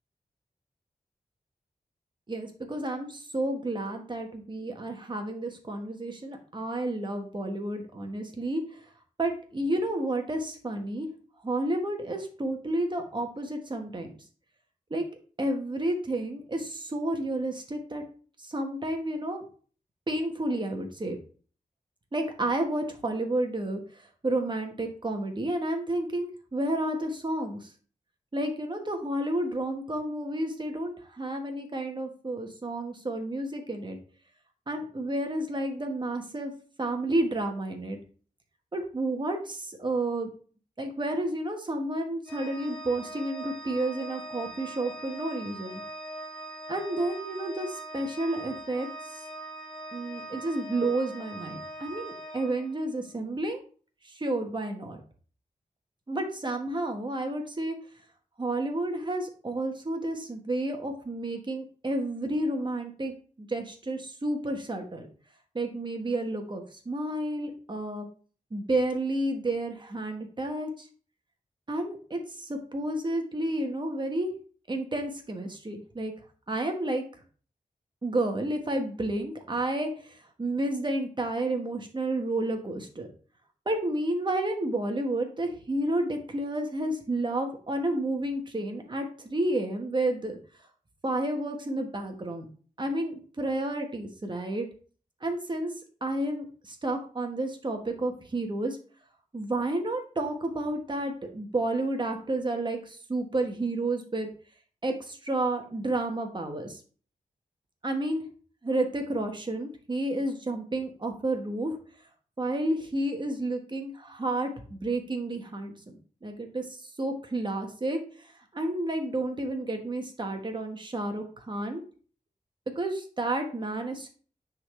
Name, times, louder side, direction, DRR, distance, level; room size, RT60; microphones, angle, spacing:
voice 1, 2.3-8.8 9.2-11.1 11.4-14.1 14.9-15.0 15.4-18.0 18.4-19.4 20.1-21.2 22.1-23.8 24.2-27.7 28.3-34.0 34.7-36.5 36.8-38.0 38.7-40.3 40.8-45.8 46.7-48.9 49.9-53.6 54.0-55.0 56.1-57.8 58.4-63.1 63.4-65.0 65.5-68.1 68.5-70.7 71.7-74.3 74.7-76.1 76.5-77.0 78.0-83.1 83.6-90.4 91.0-92.5 92.8-94.7 95.2-95.7 96.0-98.8 99.3-104.3 104.8-106.8 107.8-108.2 108.6-111.7 112.4-115.7 116.2-116.7 117.0-118.0 118.5-121.8 122.7-124.1, right 1 dB, 35° right, 4 dB, 1.3 m, -31 dB
Organ, 42.3-53.1, right 1 dB, 10° left, 1.7 m, -42 dB
9.6 x 3.9 x 3.3 m, 0.42 s
wide cardioid pair, 100°, 14 cm